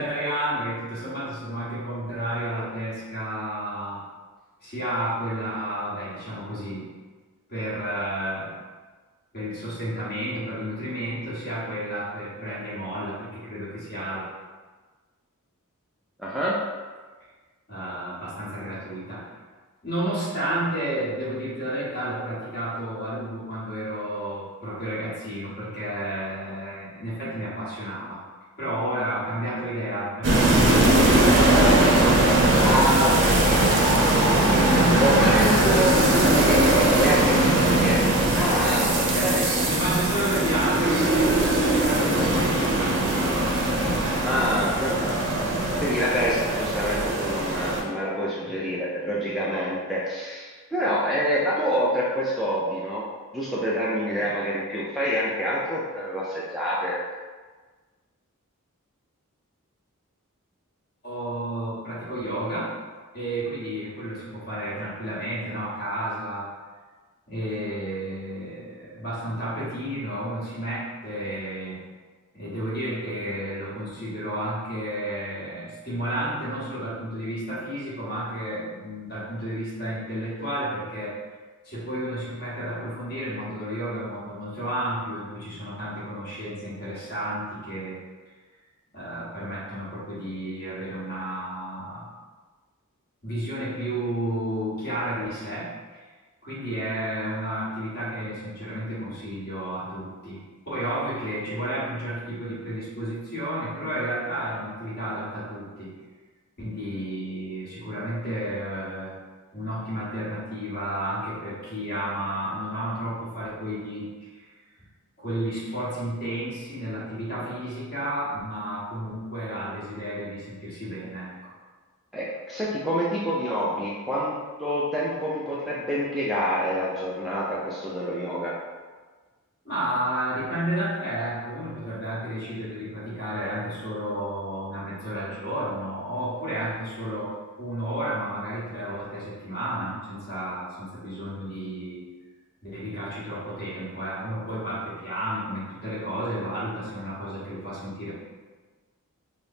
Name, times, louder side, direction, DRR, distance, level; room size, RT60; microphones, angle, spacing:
voice 1, 0.0-4.0 4.6-6.9 7.5-8.5 9.3-14.2 17.7-19.3 19.8-28.2 28.6-32.1 32.6-33.2 39.1-44.2 54.2-54.3 61.0-62.7 63.1-66.6 67.3-71.8 72.3-81.2 81.6-88.0 88.9-92.1 93.2-95.7 96.4-105.9 106.6-109.2 109.5-114.1 114.3-114.4 115.2-121.5 129.6-142.0 142.6-148.1, right 1 dB, 45° left, -8 dB, 1.4 m, -31 dB
voice 2, 16.2-16.6 32.6-36.0 36.4-39.7 41.7-42.3 44.2-45.2 45.8-53.0 53.3-57.0 122.1-128.5, equal, ahead, -8 dB, 0.4 m, -27 dB
sound 1, 30.2-47.8, right 1 dB, 55° right, 0.6 m, -20 dB
4.9 x 2.0 x 2.7 m, 1.4 s
head